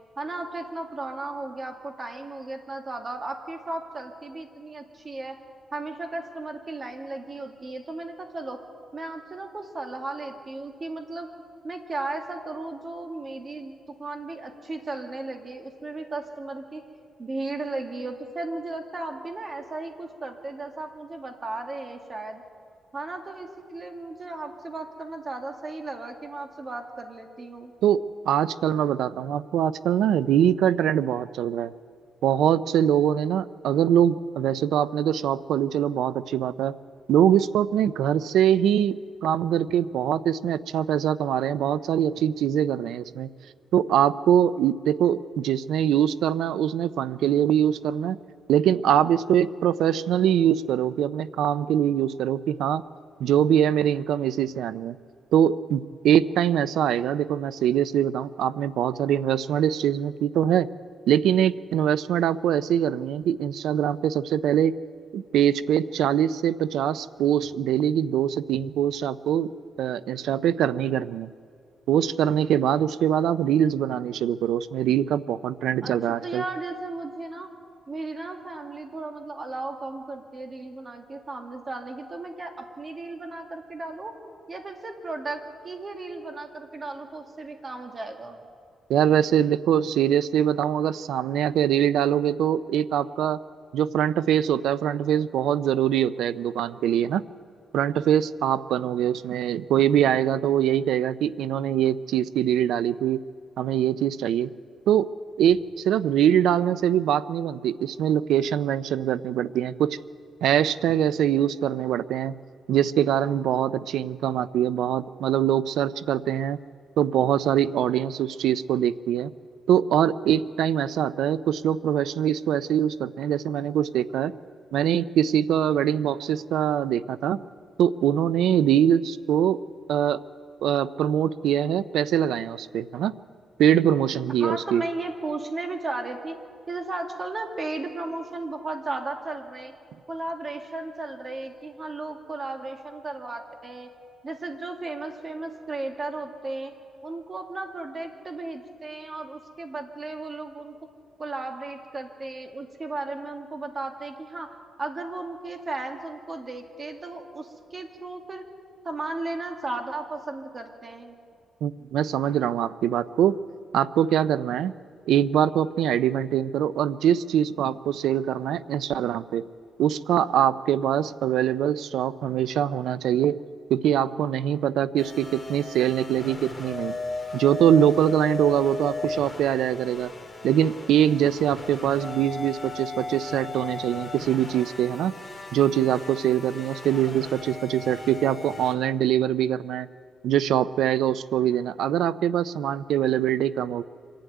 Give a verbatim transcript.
है ना। अब तो इतना पुराना हो गया, आपको टाइम हो गया इतना ज्यादा, और आपकी शॉप चलती भी इतनी अच्छी है, हमेशा कस्टमर की लाइन लगी होती है। तो मैंने कहा चलो मैं आपसे ना कुछ सलाह लेती हूँ कि मतलब मैं क्या ऐसा करूँ जो मेरी दुकान भी अच्छी चलने लगे, उसमें भी कस्टमर की भीड़ लगी हो। तो शायद मुझे लगता है आप भी ना ऐसा ही कुछ करते हैं जैसा आप मुझे बता रहे हैं शायद, है ना। तो इसीलिए मुझे आपसे बात करना ज्यादा सही लगा कि मैं आपसे बात कर लेती हूँ। तो आजकल मैं बताता हूँ आपको, आजकल ना रील का ट्रेंड बहुत चल रहा है। बहुत से लोगों ने ना, अगर लोग, वैसे तो आपने तो शॉप खोली, चलो बहुत अच्छी बात है। लोग इसको अपने घर से ही काम करके बहुत इसमें अच्छा पैसा कमा रहे हैं, बहुत सारी अच्छी चीजें कर रहे हैं इसमें। तो आपको देखो, जिसने यूज करना है उसने फन के लिए भी यूज करना है, लेकिन आप इसको एक प्रोफेशनली यूज करो, कि अपने काम के लिए यूज करो, कि हाँ जो भी है मेरी इनकम इसी से आनी है। तो एक टाइम ऐसा आएगा, देखो मैं सीरियसली बताऊं, आपने बहुत सारी इन्वेस्टमेंट इस चीज में की तो है, लेकिन एक इन्वेस्टमेंट आपको ऐसी करनी है कि इंस्टाग्राम पे सबसे पहले पेज पे चालीस से पचास पोस्ट, डेली की दो से तीन पोस्ट आपको इंस्टा पे करनी करनी है। पोस्ट करने के बाद उसके बाद आप रील्स बनानी शुरू करो, उसमें रील का बहुत ट्रेंड चल रहा अच्छा है तो आजकल। यार जैसे मुझे ना, मेरी ना फैमिली थोड़ा मतलब अलाउ कम करती है रील बना के सामने से डालने की, तो मैं क्या अपनी रील बना करके डालूं या फिर सिर्फ प्रोडक्ट की ही रील बना करके डालूं तो उससे भी काम हो जाएगा। यार वैसे देखो, सीरियसली बताऊं, अगर सामने आके रील डालोगे तो एक आपका जो फ्रंट फेस होता है, फ्रंट फेस बहुत जरूरी होता है एक दुकान के लिए ना। फ्रंट फेस आप बनोगे, उसमें कोई भी आएगा तो वो यही कहेगा कि इन्होंने ये चीज की रील डाली थी, हमें ये चीज चाहिए। तो एक सिर्फ रील डालने से भी बात नहीं बनती, इसमें लोकेशन मेंशन करनी पड़ती है, कुछ हैशटैग ऐसे यूज करने पड़ते हैं जिसके कारण बहुत अच्छी इनकम आती है, बहुत मतलब लोग सर्च करते हैं तो बहुत सारी ऑडियंस उस चीज को देखती है। तो और एक टाइम ऐसा आता है, कुछ लोग प्रोफेशनली इसको ऐसे यूज करते हैं, जैसे मैंने कुछ देखा है, मैंने किसी का वेडिंग बॉक्सेस का देखा था, तो उन्होंने रील्स को प्रमोट किया है, पैसे लगाए हैं उस पे, है ना, पेड प्रमोशन की है हाँ तो उसकी। मैं ये पूछने भी चाह रही थी कि जैसे आजकल ना पेड प्रमोशन बहुत ज्यादा चल रहे हैं, कोलाब्रेशन चल रहे हैं कि हाँ लोग कोलाब्रेशन करवाते हैं, जैसे जो फेमस फेमस क्रिएटर होते हैं उनको अपना प्रोडक्ट भेजते हैं और उसके बदले वो लोग उनको कोलाबरेट करते हैं, उसके बारे में उनको बताते हैं कि हाँ अगर वो उनके फैंस उनको देखते हैं तो वो उसके थ्रू फिर सामान लेना ज्यादा पसंद करते हैं। मैं समझ रहा हूँ आपकी बात को। आपको क्या करना है, एक बार तो अपनी आईडी मेंटेन करो, और जिस चीज को आपको सेल करना है इंस्टाग्राम पे, उसका आपके पास अवेलेबल स्टॉक हमेशा होना चाहिए, क्योंकि आपको नहीं पता कि उसकी कितनी सेल निकलेगी कितनी नहीं। जो तो लोकल क्लाइंट होगा वो तो आपकी शॉप पे आ जाया करेगा, लेकिन एक जैसे आपके पास बीस बीस पच्चीस पच्चीस सेट होने चाहिए किसी भी चीज़ के, है ना। जो चीज़ आपको सेल करनी है उसके बीस बीस पच्चीस पच्चीस सेट, क्योंकि आपको ऑनलाइन डिलीवर भी करना है, जो शॉप पे आएगा उसको भी देना। अगर आपके पास सामान की अवेलेबिलिटी कम हो,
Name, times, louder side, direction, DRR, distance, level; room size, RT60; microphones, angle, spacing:
voice 1, 0.2-5.4 5.7-8.6 8.9-11.3 11.6-13.7 14.0-16.8 17.2-22.4 22.9-27.7 75.8-77.5 77.9-84.1 84.5-88.4 134.4-136.4 136.7-139.7 140.1-143.9 144.2-146.7 147.0-150.7 151.2-154.5 154.8-158.4 158.8-161.1, right 2 dB, 35° right, 4 dB, 2.3 m, -35 dB
voice 2, 27.8-31.7 32.2-36.7 37.1-39.0 39.2-43.3 43.7-48.2 48.5-52.8 53.2-55.0 55.3-60.7 61.1-64.8 65.1-69.5 69.8-71.3 71.9-76.4 88.9-93.4 93.7-97.2 97.7-103.2 103.6-104.5 104.9-105.1 105.4-110.0 110.4-112.3 112.7-116.6 117.0-119.3 119.7-124.3 124.7-127.4 127.8-129.6 129.9-130.2 130.6-133.1 133.6-134.8 161.6-163.3 163.7-164.7 165.1-169.4 169.8-173.4 173.7-176.9 177.3-180.1 180.4-185.1 185.5-189.9 190.2-193.8, right 10 dB, 90° right, 16 dB, 0.5 m, -23 dB
sound 1, 175.0-188.7, left 3 dB, 15° left, 3.1 m, -37 dB
26.0 x 11.5 x 9.3 m, 2.3 s
cardioid pair, 115°, 0 cm